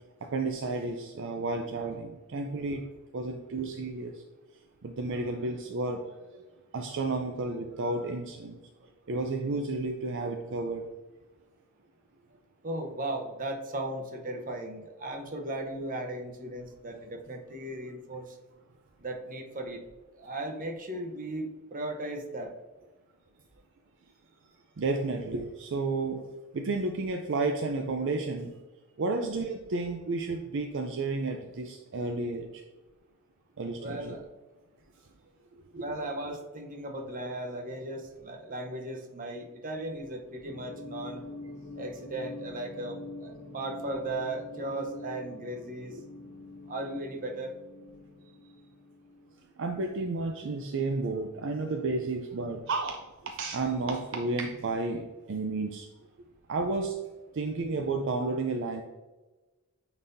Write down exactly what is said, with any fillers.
appendicitis uh, while traveling. Thankfully, it wasn't too serious, but the medical bills were astronomical without insurance. It was a huge relief to have it covered. Oh wow, that sounds terrifying. I'm so glad you had an insurance that definitely reinforced that need for it. I'll make sure we prioritize that. Definitely. So, between looking at flights and accommodation, what else do you think we should be considering at this early age, early stage? Well, well, I was thinking about the la- languages. la- Languages. My Italian is a pretty much non-accident, uh, like a part for the chaos and graces. Are you any better? I'm pretty much in the same boat. I know the basics, but I'm not fluent by any means. I was thinking about downloading a language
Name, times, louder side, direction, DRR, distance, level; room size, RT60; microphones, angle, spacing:
voice 1, 0.2-2.8 3.1-4.1 4.8-6.0 6.7-8.6 9.1-10.8 24.8-26.2 26.5-28.5 29.0-32.6 33.6-34.2 35.7-35.9 49.6-55.9 56.5-56.9 57.3-58.8, right 3 dB, 55° right, 4 dB, 0.5 m, -32 dB
voice 2, 12.6-18.4 19.0-19.8 20.1-22.5 33.8-34.3 35.7-41.2 41.8-46.0 46.7-47.5, right 1 dB, 40° right, 3 dB, 0.8 m, -36 dB
sound 1, 40.4-49.3, left 2 dB, 45° left, 1.4 m, -45 dB
9.0 x 4.0 x 2.6 m, 1.2 s
head